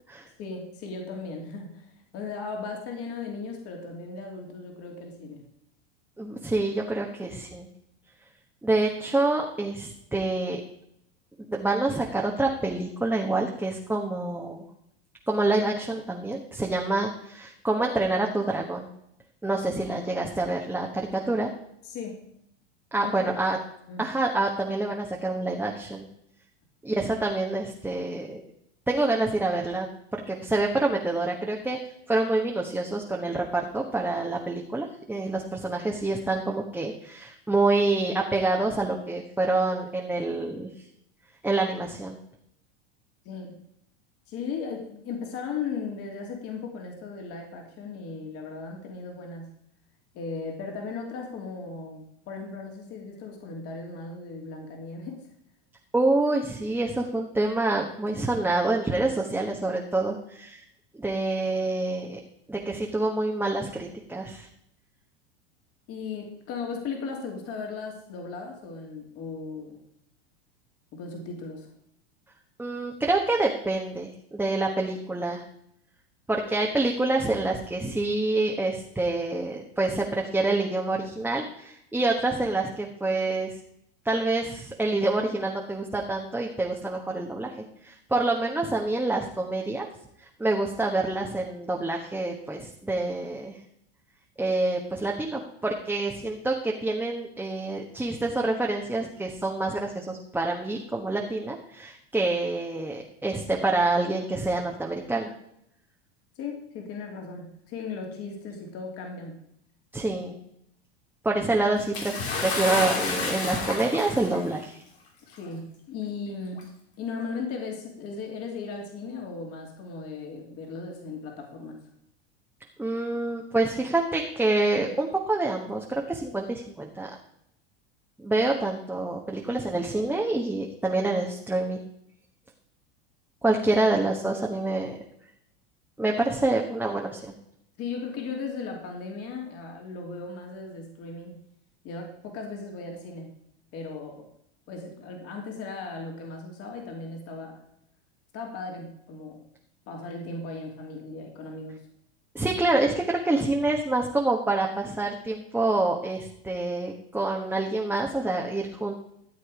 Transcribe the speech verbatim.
Sí, sí, yo también. O sea, va a estar lleno de niños, pero también de adultos, yo creo que el cine. Mm, sí, yo creo que sí. De hecho, este, van a sacar otra película igual que es como, como live action también, que se llama Cómo entrenar a tu dragón. No sé si la llegaste a ver, la caricatura. Sí. Ah, bueno, ah, ajá, ah, también le van a sacar un live action. Y esa también, este, tengo ganas de ir a verla porque se ve prometedora. Creo que fueron muy minuciosos con el reparto para la película. Eh, los personajes sí están como que muy apegados a lo que fueron en el, en la animación. Sí. Sí, eh, empezaron desde hace tiempo con esto de live action y la verdad han tenido buenas. Eh, pero también otras como, por ejemplo, no sé si has visto los comentarios malos de Blancanieves. Uy, sí, eso fue un tema muy sonado en redes sociales sobre todo, de, de que sí tuvo muy malas críticas. ¿Y cuando ves películas te gusta verlas dobladas o, en- o, o con subtítulos? Mm, creo que depende de la película, porque hay películas en las que sí, este, pues se prefiere el idioma original y otras en las que pues tal vez el idioma original no te gusta tanto y te gusta mejor el doblaje. Por lo menos a mí en las comedias me gusta verlas en doblaje pues de eh, pues latino, porque siento que tienen eh, chistes o referencias que son más graciosos para mí como latina que este, para alguien que sea norteamericano. Sí, sí, tienes razón. Sí, los chistes y todo cambian. Sí, por ese lado sí pre- prefiero en, en las comedias el doblaje. Sí. ¿Y, y normalmente ves, es de- eres de ir al cine o más como de verlos en plataformas? Mm, pues fíjate que un poco de ambos, creo que cincuenta y cincuenta. Veo tanto películas en el cine y también en el streaming. Cualquiera de las dos a mí me, me parece una buena opción. Sí, yo creo que yo desde la pandemia ah, lo veo más desde streaming. Ya pocas veces voy al cine, pero pues al- antes era lo que más usaba y también estaba, estaba padre como pasar el tiempo ahí en familia y con amigos. Sí, claro, es que creo que el cine es más como para pasar tiempo este, con alguien más, o sea, ir juntos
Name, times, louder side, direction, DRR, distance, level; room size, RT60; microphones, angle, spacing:
voice 1, 0.4-5.4 21.8-22.2 23.0-23.3 23.9-24.0 43.2-43.5 44.3-49.5 50.1-55.2 65.9-69.8 70.9-71.7 106.4-109.4 115.3-116.6 117.0-121.7 137.8-141.3 141.8-143.3 143.7-144.3 144.7-147.6 148.3-149.4 149.9-151.8, left 4 dB, 45° left, 1 dB, 2.9 m, -37 dB
voice 2, 6.2-7.7 8.6-10.6 11.5-14.6 15.3-18.9 19.4-21.5 22.9-23.6 24.0-26.1 26.8-28.4 28.9-29.9 30.3-31.8 32.1-40.7 41.4-42.2 55.9-60.6 61.0-62.2 62.5-64.5 72.6-75.4 76.3-83.6 84.0-87.5 87.8-89.9 90.4-93.5 94.4-105.3 109.9-110.4 111.2-112.1 112.4-114.8 122.8-127.1 128.2-131.8 133.4-135.0 136.0-137.3 152.3-158.9, right 2 dB, 5° right, -1 dB, 1.4 m, -27 dB
Bathtub (filling or washing) / Splash splatter, 111.9-114.5 115.5-115.6 116.6-116.7, left 3 dB, 85° left, 3.6 m, -30 dB
13.5 x 7.8 x 5.0 m, 0.75 s
hypercardioid pair, 110°, 31 cm